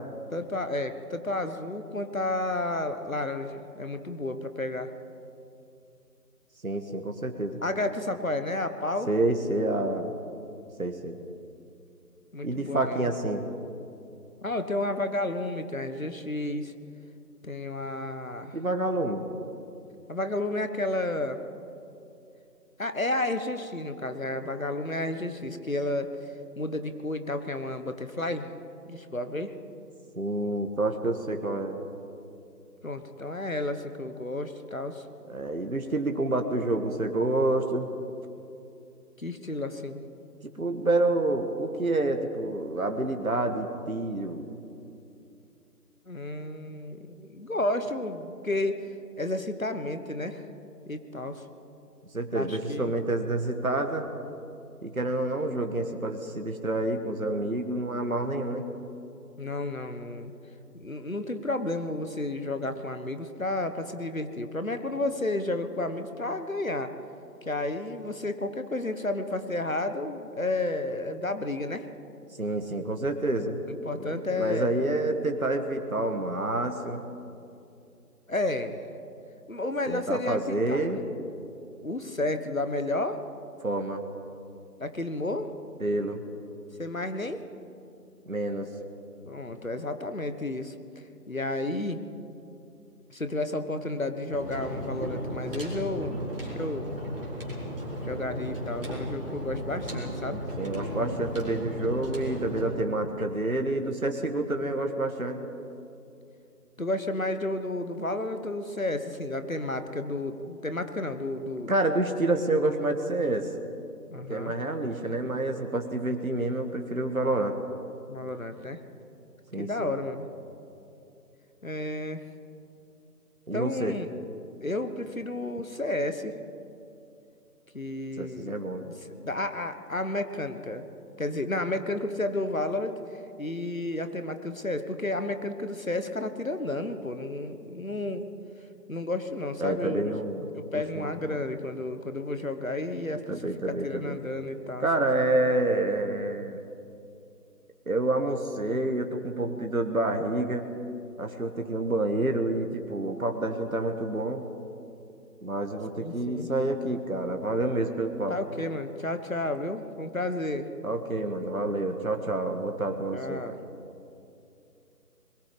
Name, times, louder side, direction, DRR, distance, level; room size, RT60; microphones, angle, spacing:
voice 1, 0.3-4.9 7.6-9.1 12.3-13.1 14.4-16.7 17.4-18.6 20.1-21.4 22.8-26.1 26.6-28.5 28.9-29.5 32.8-35.0 39.2-40.0 46.1-48.8 49.2-50.4 50.9-51.4 52.3-52.9 59.4-60.3 60.8-66.9 67.4-71.9 73.7-75.0 78.3-78.9 79.5-80.8 81.8-83.2 84.8-85.5 86.8-87.4 89.3-90.7 91.3-92.0 93.1-96.1 96.4-96.9 98.0-100.4 106.8-111.7 114.1-114.5 118.1-118.8 119.6-120.2 121.6-122.2 123.5-124.1 124.6-126.3 127.7-130.8 131.2-133.0 133.4-138.3 138.9-140.1 140.5-143.2 143.6-144.9 156.0-156.5 158.3-160.7 163.1-163.5, left 2 dB, 55° left, 9 dB, 1.5 m, -31 dB
voice 2, 6.6-7.6 9.1-10.1 10.8-11.2 12.4-13.4 18.5-19.2 30.1-31.8 35.3-37.9 40.4-44.6 52.1-54.1 54.8-58.7 72.4-73.6 74.0-77.0 79.9-81.0 83.6-84.0 85.8-86.2 88.3-88.7 96.2-96.3 100.6-105.4 111.7-113.5 114.3-117.6 119.5-119.9 123.5-124.0 128.2-128.9 139.6-141.4 143.3-144.2 144.8-146.6 147.9-150.7 151.2-154.4 155.4-158.4 160.8-163.6, right 2 dB, 60° right, 5 dB, 1.7 m, -28 dB
sound 1, 94.3-102.7, equal, 35° right, 4.0 m, -35 dB
25.5 x 21.5 x 5.2 m, 2.7 s
figure-of-eight pair, 175°, 48 cm